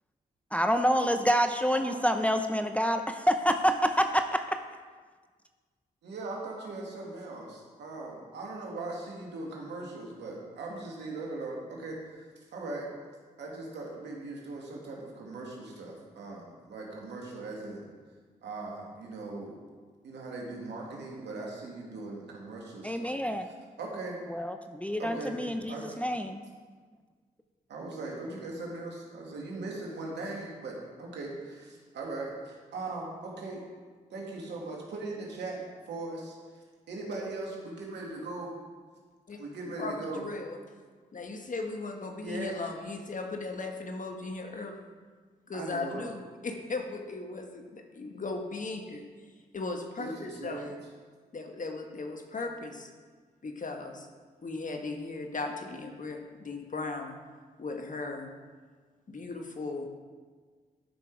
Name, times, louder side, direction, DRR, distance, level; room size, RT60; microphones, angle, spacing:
voice 1, 0.5-4.6 22.8-23.5 24.3-26.4, equal, 5° left, 7 dB, 0.7 m, -27 dB
voice 2, 6.0-12.2 12.5-12.9 13.4-17.9 18.4-19.6 20.0-23.2 23.4-23.5 23.8-24.2 25.0-25.4 25.7-26.0 27.7-33.6 34.1-36.4 36.9-38.5 39.4-40.2 42.2-42.6 45.5-46.0 50.0-50.7, right 2 dB, 75° right, -2 dB, 2.3 m, -39 dB
voice 3, 39.8-40.6 41.1-44.9 45.5-49.1 49.5-50.7 51.3-52.9 53.4-54.1 54.4-57.2 57.6-58.3 59.1-59.9, left 3 dB, 45° left, 4 dB, 1.5 m, -37 dB
12.5 x 6.0 x 4.8 m, 1.5 s
hypercardioid pair, 40°, 18 cm